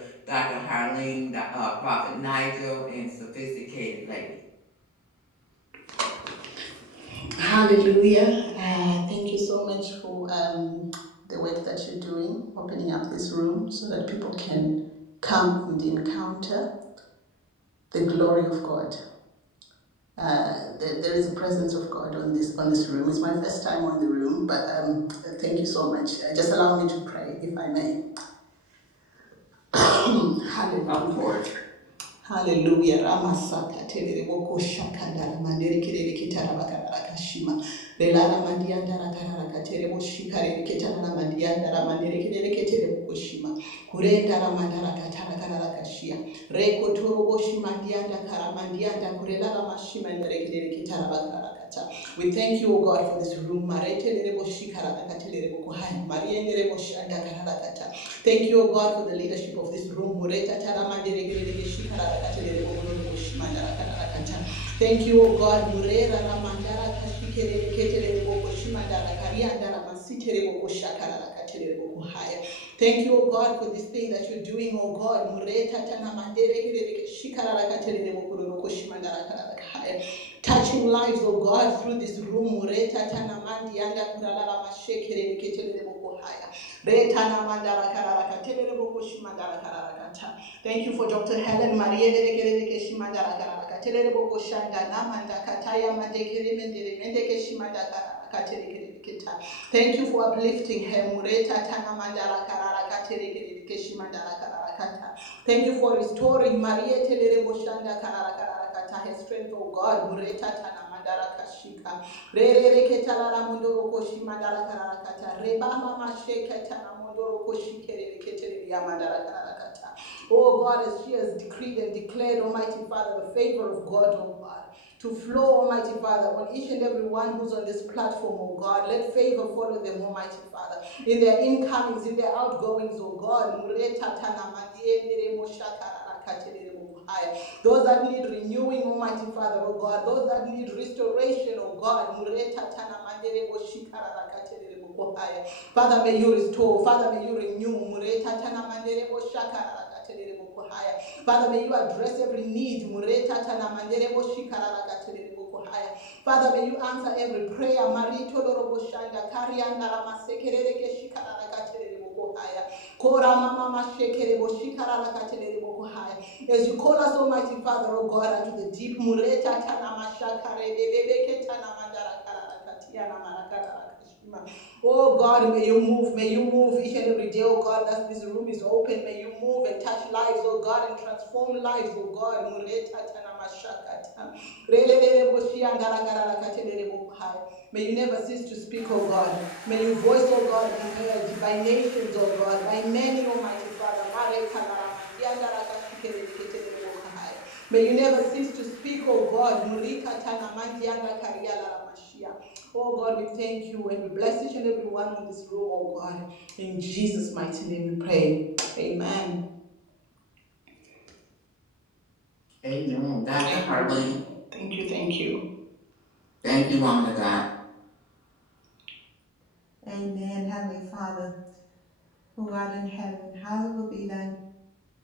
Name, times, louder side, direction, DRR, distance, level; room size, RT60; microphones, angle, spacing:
voice 1, 0.0-4.2 30.9-31.4 212.6-214.2 216.4-217.5, equal, 40° left, -8 dB, 0.6 m, -27 dB
voice 2, 5.9-10.9 11.2-14.7 15.2-16.6 17.9-19.0 20.2-28.0 29.7-31.6 32.2-99.1 99.4-118.1 118.4-173.8 174.2-187.4 187.7-189.4 189.7-202.3 202.7-208.4 208.8-209.4 213.4-214.2 214.5-215.4, right 2 dB, 85° right, 0 dB, 0.6 m, -26 dB
sound 1, 61.3-69.4, equal, 80° left, 0.4 m, -34 dB
sound 2, 188.7-201.4, equal, 25° left, 1.0 m, -45 dB
voice 3, 219.8-221.3 222.4-224.3, left 1 dB, ahead, -9 dB, 0.4 m, -32 dB
2.5 x 2.2 x 2.3 m, 0.86 s
head